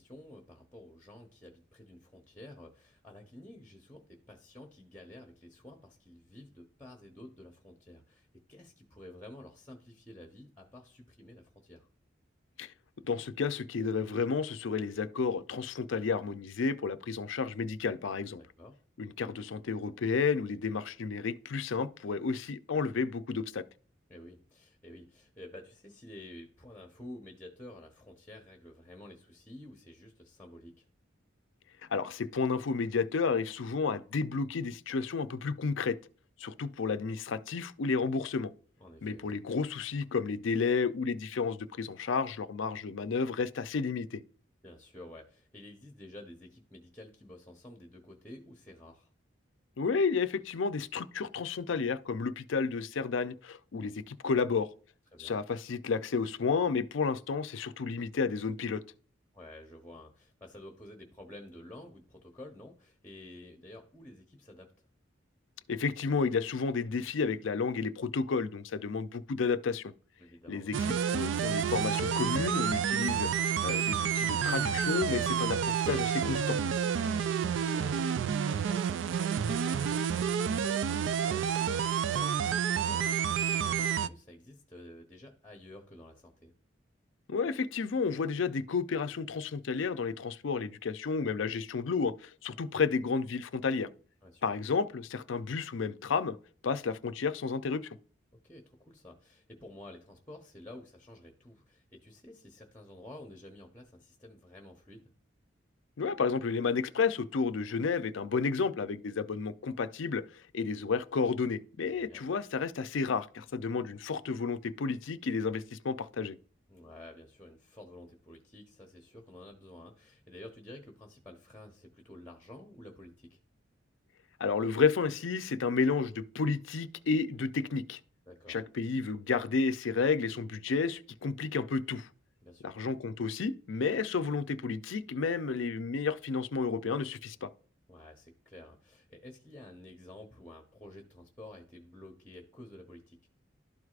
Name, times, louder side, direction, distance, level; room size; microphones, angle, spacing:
voice 1, 0.0-11.9 18.3-18.8 24.1-30.9 38.8-39.3 44.6-49.1 55.1-55.4 59.3-64.7 70.2-70.7 77.0-86.5 94.2-94.6 98.3-105.1 111.8-112.3 116.7-123.4 128.3-128.6 132.4-132.7 137.9-143.3, left 1 dB, 10° left, 0.9 m, -51 dB
voice 2, 13.0-18.4 19.0-23.6 31.9-36.0 36.4-38.5 39.0-44.2 49.8-54.7 55.2-58.8 65.7-69.9 70.5-70.8 71.1-73.3 73.6-76.6 87.3-93.9 94.4-96.4 96.6-98.0 106.0-116.3 124.4-128.0 128.5-132.1 132.6-137.5, left 5 dB, 75° left, 0.5 m, -31 dB
sound 1, 70.7-84.1, right 8 dB, 70° right, 0.3 m, -29 dB
12.0 x 4.7 x 2.4 m
head